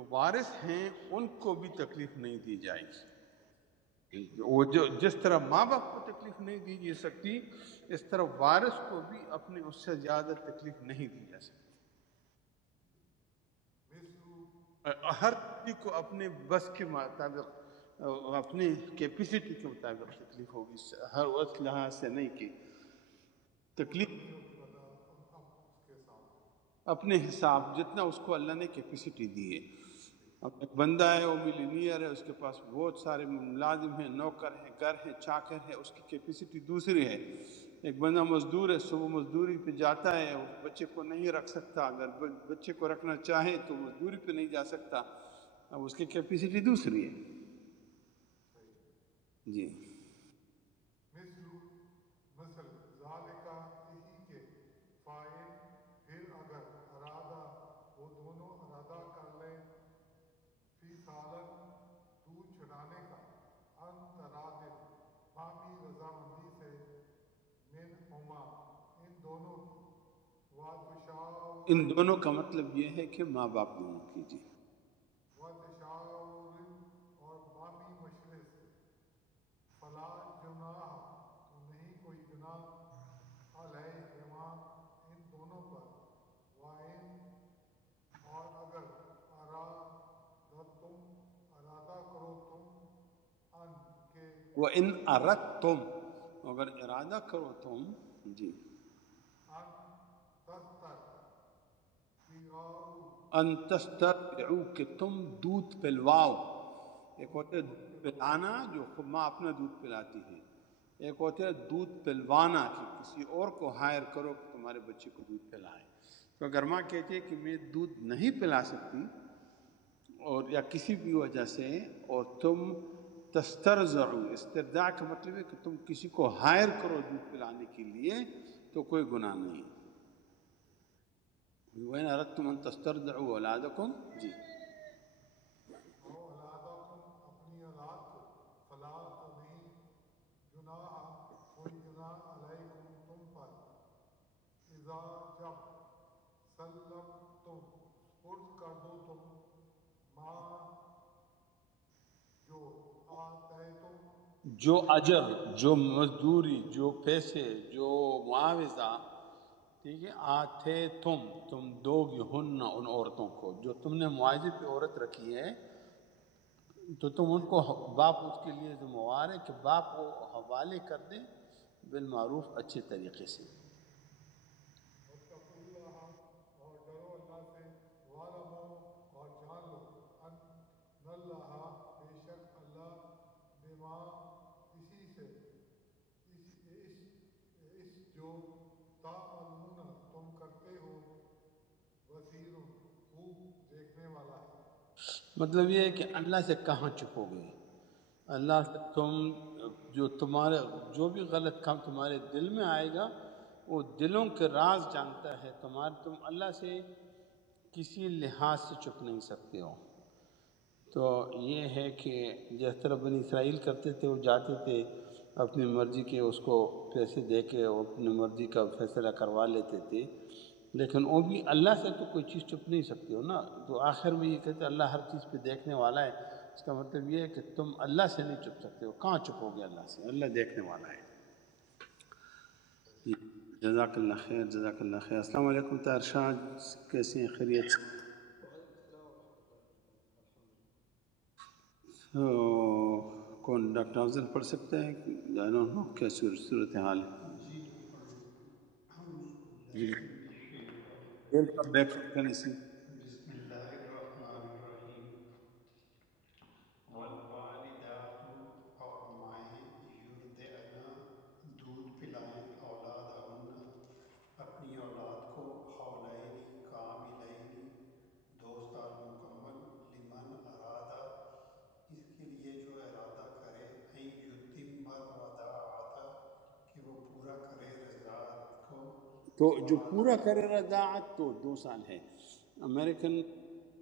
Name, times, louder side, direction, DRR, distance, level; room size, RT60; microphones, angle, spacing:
voice 1, 0.0-3.0 4.1-11.5 14.8-15.3 15.6-17.5 18.0-22.5 23.8-24.1 26.9-30.1 30.4-37.2 37.4-45.0 45.7-47.1 49.5-49.8 71.7-74.4 94.5-95.9 96.4-98.0 98.2-98.6 103.3-106.4 107.2-107.7 108.2-110.4 111.0-115.8 116.1-119.1 120.1-122.8 123.3-128.3 128.7-129.7 131.7-135.0 135.7-135.9 154.4-159.0 159.8-165.6 166.8-171.3 171.9-173.5 195.0-197.5 198.3-198.7 198.9-203.1 203.7-206.8 207.7-209.8 210.9-214.9 215.4-226.4 226.6-231.0 231.8-231.9 232.2-232.5 233.0-233.2 233.6-237.8 241.4-241.5 241.9-247.1 249.7-250.0 251.3-252.6 279.4-283.2, right 14 dB, 85° right, 14 dB, 0.5 m, -33 dB
voice 2, 13.8-14.5 15.0-15.1 23.8-26.4 30.2-30.3 48.5-48.8 50.2-50.3 51.1-51.7 52.3-54.5 55.0-55.7 56.0-57.6 57.9-59.6 60.8-61.7 62.2-63.3 63.7-64.8 65.3-66.8 67.6-68.6 68.9-69.8 70.5-71.9 74.4-74.5 75.3-76.8 77.2-78.7 79.7-81.1 81.5-82.7 83.5-84.6 85.0-85.9 86.5-87.2 88.2-89.0 89.3-89.9 90.5-91.1 91.5-92.8 93.5-94.4 99.5-99.9 100.4-101.1 102.3-103.1 103.9-104.0 107.2-108.4 130.6-130.8 136.0-138.2 138.7-139.8 140.4-141.2 141.5-143.6 144.6-145.7 146.5-147.2 147.4-147.7 148.2-149.3 150.0-150.7 152.4-154.1 154.7-155.2 175.1-176.2 176.5-177.7 178.0-178.8 179.1-179.9 180.2-180.5 181.0-183.0 183.5-184.2 184.7-185.4 186.2-187.1 187.5-188.5 189.0-191.1 192.0-192.7 193.1-194.6 195.7-195.9 198.5-198.8 232.9-233.1, right 1 dB, 10° right, -2 dB, 4.6 m, -54 dB
voice 3, 237.6-238.0 238.4-240.7, left 1 dB, 20° left, 2 dB, 3.5 m, -60 dB
voice 4, 247.2-248.5 248.9-251.1 251.6-251.7 252.8-255.2 255.7-255.9 256.2-261.0 261.4-267.7 268.3-271.5 271.9-276.1 276.7-278.4 278.6-278.9 279.5-280.2, left 2 dB, 65° left, -1 dB, 5.3 m, -50 dB
24.5 x 14.0 x 3.9 m, 2.3 s
cardioid pair, 110°, 17 cm